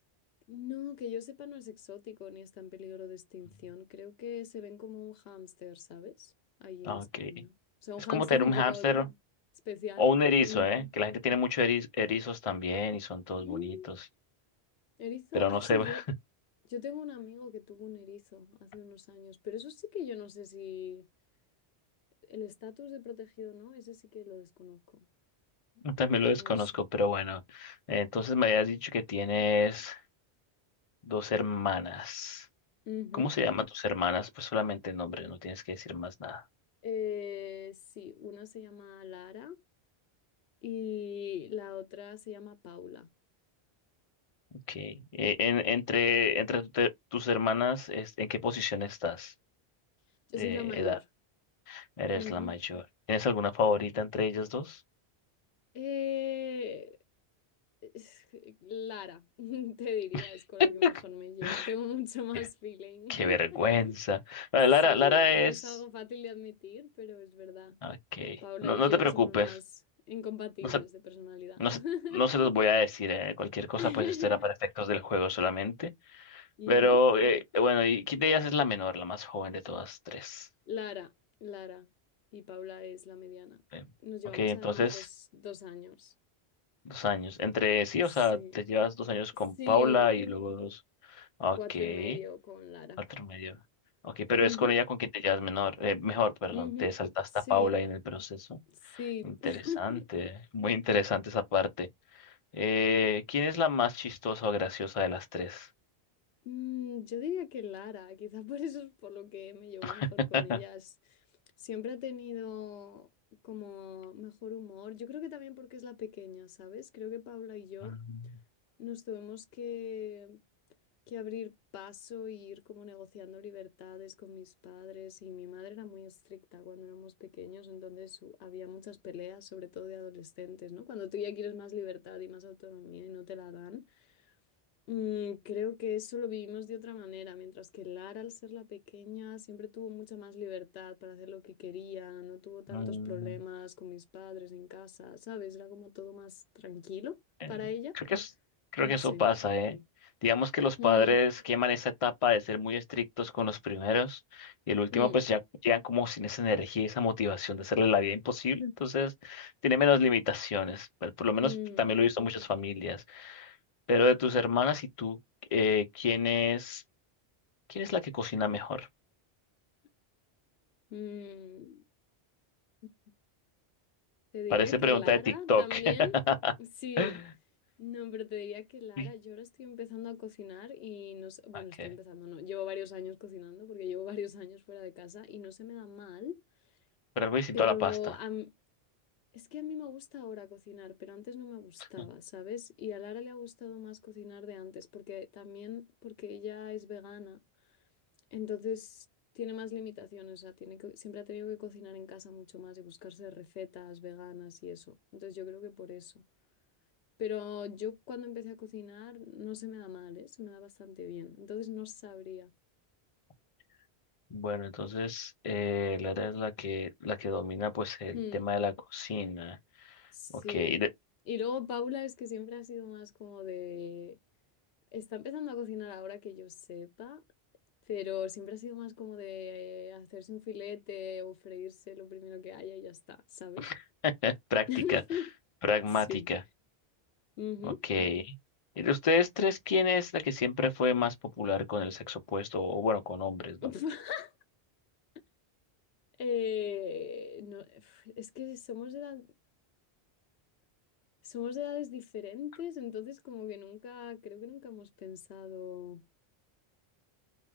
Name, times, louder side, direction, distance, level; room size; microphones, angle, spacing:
voice 1, 0.5-6.3 6.6-7.5 7.8-9.1 9.7-10.1 10.4-10.9 13.4-13.9 15.0-16.0 16.7-21.1 22.3-25.1 26.4-26.6 32.9-33.3 36.8-39.6 40.6-43.1 50.3-51.0 52.1-52.6 53.7-54.0 55.7-57.0 57.8-63.6 64.8-67.8 68.4-69.6 70.1-72.4 73.8-74.4 76.6-77.0 80.7-81.1 81.4-81.9 82.3-83.6 84.0-86.1 88.3-88.5 89.6-90.1 91.6-93.0 94.4-94.7 96.5-96.9 97.5-97.8 98.7-100.0 106.4-110.8 111.6-113.1 113.4-118.0 118.8-120.4 121.1-133.8 134.9-147.2 147.5-148.0 148.8-149.2 150.8-151.2 154.9-155.2 161.4-161.9 170.9-171.8 174.3-176.2 176.6-177.2 177.8-186.4 187.5-188.5 189.3-197.4 198.3-199.0 199.3-206.2 207.2-212.5 218.1-218.4 220.1-220.9 221.3-224.2 224.9-227.2 227.9-233.7 234.7-235.3 236.1-236.3 237.4-237.8 243.6-244.3 246.2-249.3 251.2-256.0, left 9 dB, 75° left, 0.8 m, -40 dB
voice 2, 6.8-7.3 8.1-9.1 10.0-14.0 15.3-16.0 25.8-30.0 31.1-32.5 33.1-36.4 44.7-49.3 50.4-51.0 51.7-52.8 53.1-54.8 60.7-61.0 61.4-61.7 62.3-62.4 63.1-65.8 67.8-69.6 70.6-70.8 71.6-71.8 72.1-80.5 83.7-83.8 84.3-85.1 86.9-90.8 91.2-92.2 93.2-93.6 94.0-97.1 97.5-98.6 99.2-101.9 102.5-105.7 109.8-110.1 110.3-110.6 117.8-118.3 142.7-143.3 147.4-147.5 148.1-148.3 148.7-149.8 150.2-163.5 163.9-165.2 165.5-166.8 167.7-168.9 174.5-175.9 176.3-176.5 177.0-177.2 179.0-179.1 181.5-181.9 187.2-187.9 214.3-219.6 220.5-220.9 233.6-233.7 234.0-235.0 235.7-236.4 237.6-238.3 238.8-243.6, left 5 dB, 40° left, 0.5 m, -29 dB
2.4 x 2.4 x 3.3 m
omnidirectional pair, 1.1 m